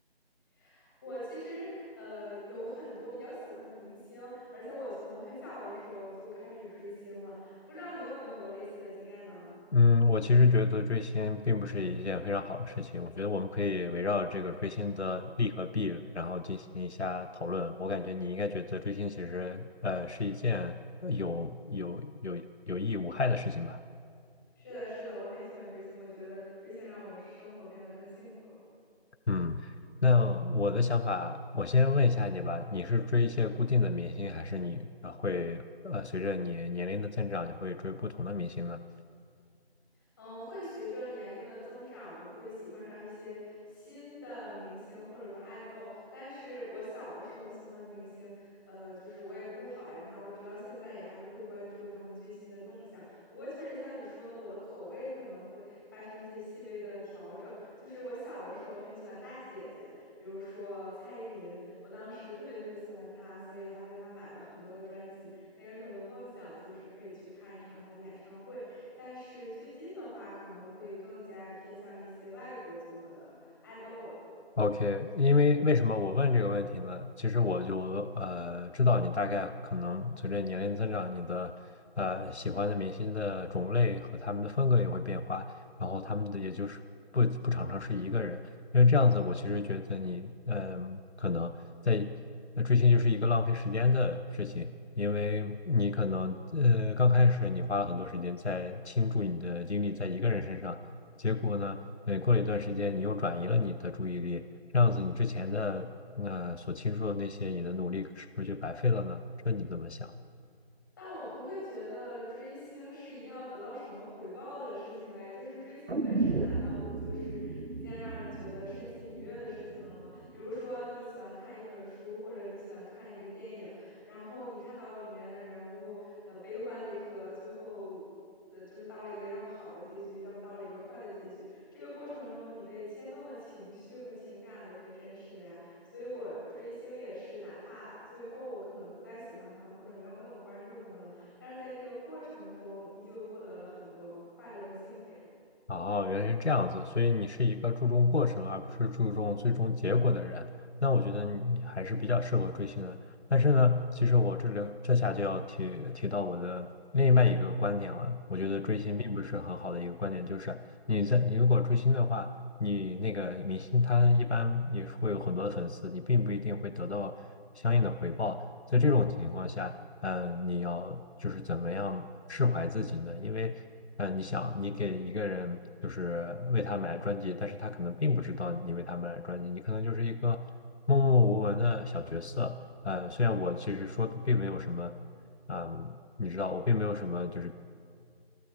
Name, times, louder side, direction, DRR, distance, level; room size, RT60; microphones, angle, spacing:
voice 1, 0.5-9.5 24.6-28.6 40.2-74.2 111.0-128.1 128.5-145.2 158.9-159.0, left 1 dB, 20° left, -8 dB, 7.9 m, -44 dB
voice 2, 9.7-20.8 21.0-23.8 29.3-29.7 30.0-38.8 74.6-85.5 85.8-86.8 87.1-88.4 88.7-91.6 91.8-92.2 92.6-100.8 101.2-101.8 102.1-104.5 104.7-110.1 145.7-150.5 150.8-162.3 162.6-167.3 167.5-173.6 174.0-180.4 180.9-182.6 182.8-184.9 185.5-187.5, left 4 dB, 85° left, 11 dB, 1.1 m, -29 dB
sound 1, 115.9-119.9 120.2-120.3, right 3 dB, 70° right, 1.7 m, -34 dB
28.5 x 19.5 x 5.0 m, 2.2 s
figure-of-eight pair, 170°, 32 cm